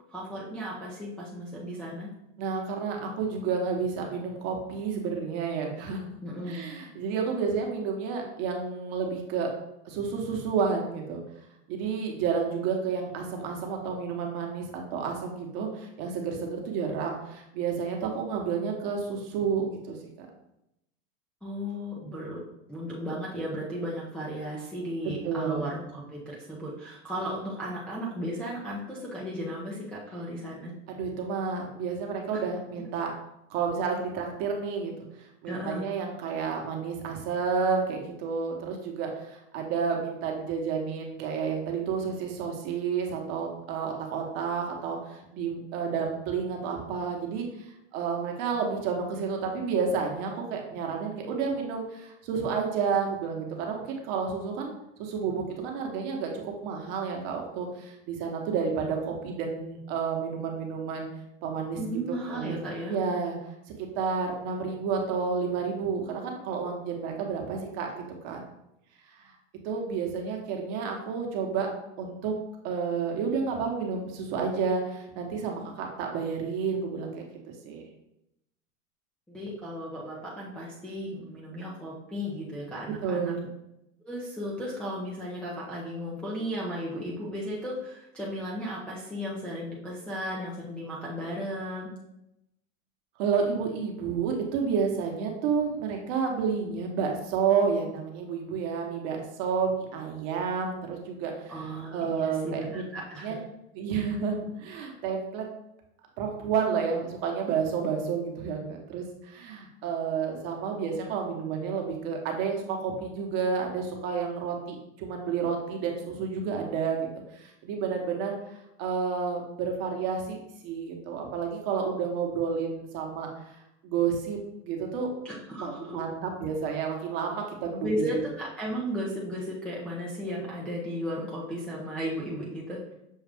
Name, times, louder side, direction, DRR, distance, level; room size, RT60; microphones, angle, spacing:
voice 1, 0.1-2.1 6.2-6.6 21.4-22.4 22.7-30.7 32.3-32.4 35.4-35.8 61.8-63.0 79.3-83.3 84.0-92.0 101.5-103.4 125.2-126.0 127.8-132.8, equal, 5° left, -7 dB, 0.5 m, -35 dB
voice 2, 2.4-6.0 6.4-9.5 9.8-11.2 11.7-20.3 25.2-25.7 30.9-33.1 33.5-35.1 35.4-61.1 61.4-61.8 62.1-62.6 62.9-63.4 63.8-68.4 69.1-69.2 69.6-71.7 72.0-72.3 72.6-77.8 83.0-83.4 93.2-101.5 101.9-102.8 103.2-103.4 103.7-105.5 106.2-117.1 117.3-120.4 120.6-124.4 124.7-125.1 125.6-128.2, right 6 dB, 45° right, 1 dB, 1.1 m, -30 dB
6.4 x 2.3 x 3.5 m, 0.85 s
supercardioid pair, 130°, 41 cm